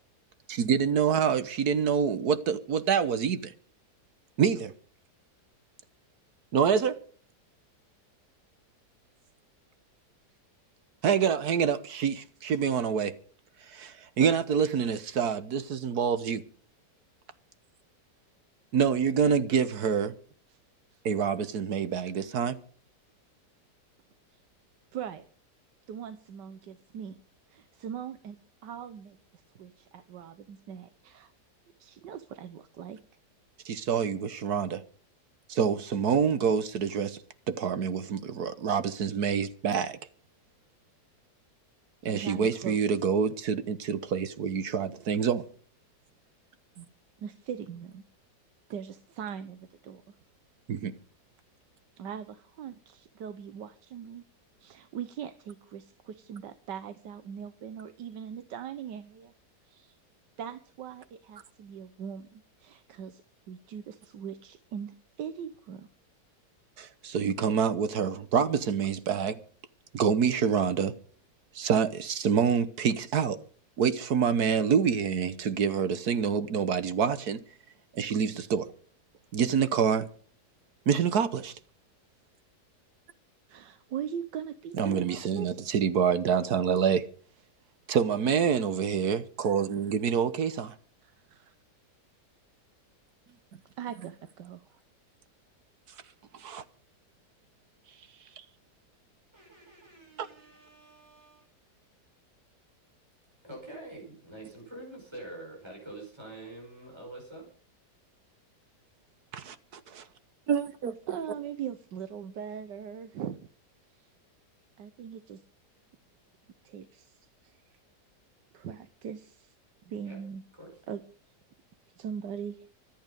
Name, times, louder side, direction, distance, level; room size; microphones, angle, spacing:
voice 1, 0.5-3.5 4.4-4.7 6.5-6.9 11.0-13.1 13.7-16.4 18.7-20.1 21.0-22.6 33.6-34.8 35.5-37.2 37.5-40.0 42.0-45.4 46.8-46.9 50.7-50.9 66.8-69.4 69.9-70.9 71.5-73.4 73.8-77.4 77.9-78.7 79.3-80.1 80.9-81.5 84.8-87.0 87.9-90.7 96.4-96.6 100.2-100.3 109.3-109.5 109.9-110.0 110.5-111.2, right 7 dB, 65° right, 1.6 m, -26 dB
voice 2, 24.9-25.2 25.9-27.2 27.5-28.4 28.6-31.3 31.8-33.0 42.0-42.8 47.2-48.0 48.7-50.1 52.0-54.2 54.6-59.3 59.6-60.0 60.4-63.2 63.5-65.9 83.5-85.6 91.0-91.5 93.8-94.8 111.1-113.4 113.9-114.1 114.8-115.4 116.6-117.6 118.5-119.5 119.9-120.4 120.9-121.0 122.0-122.7, right 8 dB, 90° right, 1.6 m, -40 dB
voice 3, 99.3-101.4 103.4-107.5 120.0-120.2 120.6-120.8, right 2 dB, 15° right, 5.7 m, -46 dB
25.0 x 8.8 x 5.2 m
omnidirectional pair, 1.8 m